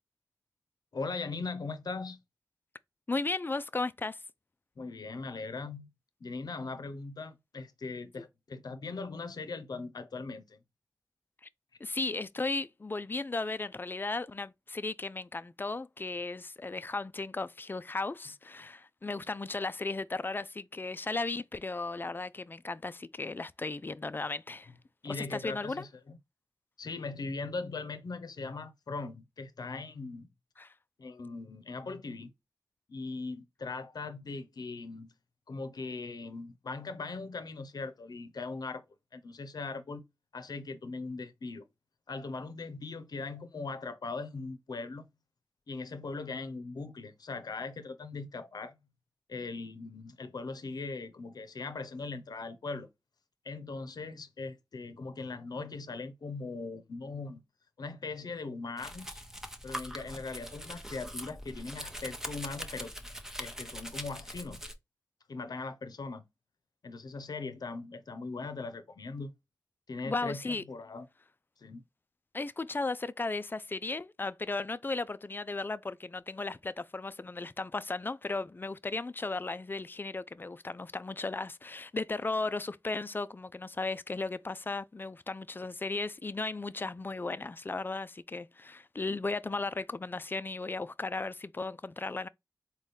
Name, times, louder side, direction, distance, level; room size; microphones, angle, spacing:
voice 1, 0.9-2.2 4.8-5.9 6.2-10.6 25.0-25.9 26.8-30.3 31.0-32.3 32.9-35.1 35.5-38.8 39.1-40.0 40.3-41.6 42.1-45.1 45.7-48.8 49.3-52.9 53.4-57.4 57.8-59.2 59.6-62.9 63.4-64.6 65.3-66.2 66.8-69.3 69.9-71.1 71.6-71.8, left 3 dB, 75° left, 0.6 m, -40 dB
voice 2, 3.1-4.2 11.8-24.7 25.0-25.8 30.6-30.7 70.0-70.6 72.3-92.3, left 3 dB, 30° left, 0.4 m, -35 dB
Domestic sounds home sounds, 58.8-64.7, equal, 5° right, 0.9 m, -42 dB
4.0 x 2.3 x 3.3 m
cardioid pair, 45°, 7 cm